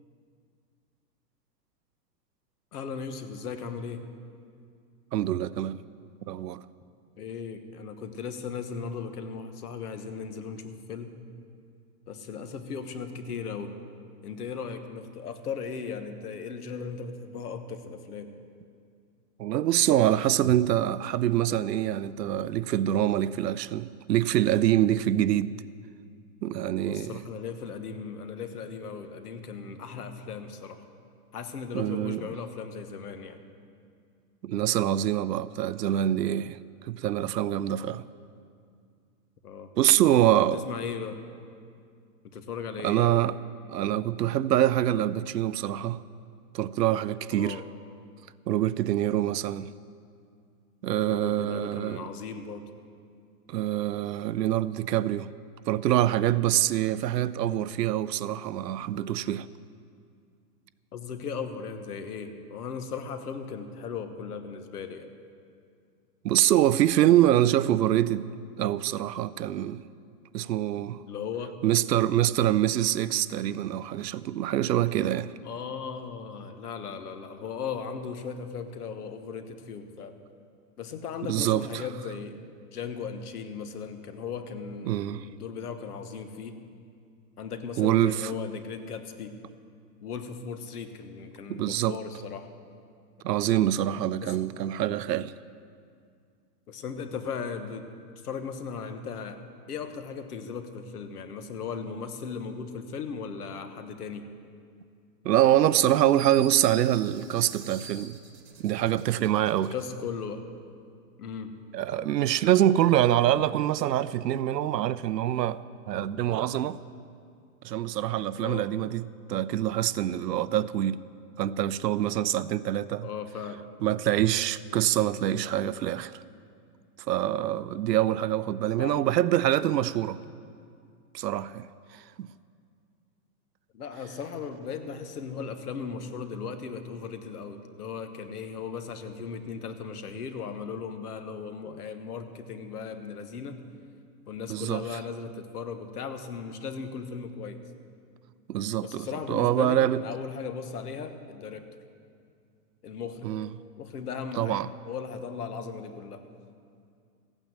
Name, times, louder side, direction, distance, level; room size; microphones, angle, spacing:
voice 1, 2.7-4.0 7.2-11.2 12.1-13.8 14.2-18.3 26.8-30.8 31.3-33.4 37.7-37.9 39.4-40.1 40.4-41.2 42.3-43.1 47.3-47.7 51.0-52.7 60.9-65.1 71.1-71.6 75.4-80.1 80.8-82.5 82.7-86.6 87.4-89.4 90.0-92.5 94.2-94.4 96.7-97.9 98.2-99.4 99.7-104.3 109.6-110.4 111.2-111.5 118.4-118.7 123.0-123.6 128.8-129.0 133.7-143.6 144.3-147.6 148.8-151.7 152.8-153.3 153.8-156.2, left 6 dB, 65° left, 1.4 m, -37 dB
voice 2, 5.1-5.8 6.3-6.6 19.4-25.5 26.4-27.2 31.7-32.2 34.4-38.1 39.8-40.6 42.8-43.4 43.7-46.0 46.5-47.6 48.5-49.7 50.8-52.0 53.5-55.3 55.7-59.5 66.2-68.3 68.6-69.8 70.3-71.0 71.6-75.3 81.3-81.8 84.9-85.2 87.8-88.3 91.5-92.0 93.2-95.3 105.2-108.2 108.6-109.7 111.7-115.6 115.9-116.8 117.6-121.0 121.4-123.1 123.8-126.2 127.1-130.2 131.1-132.3 144.5-144.8 148.5-150.0 153.2-153.5 154.4-154.7, right 12 dB, 80° right, 0.7 m, -25 dB
sound 1, 105.9-109.9, right 8 dB, 40° right, 1.2 m, -45 dB
15.5 x 8.9 x 7.4 m
hypercardioid pair, 180°, 48 cm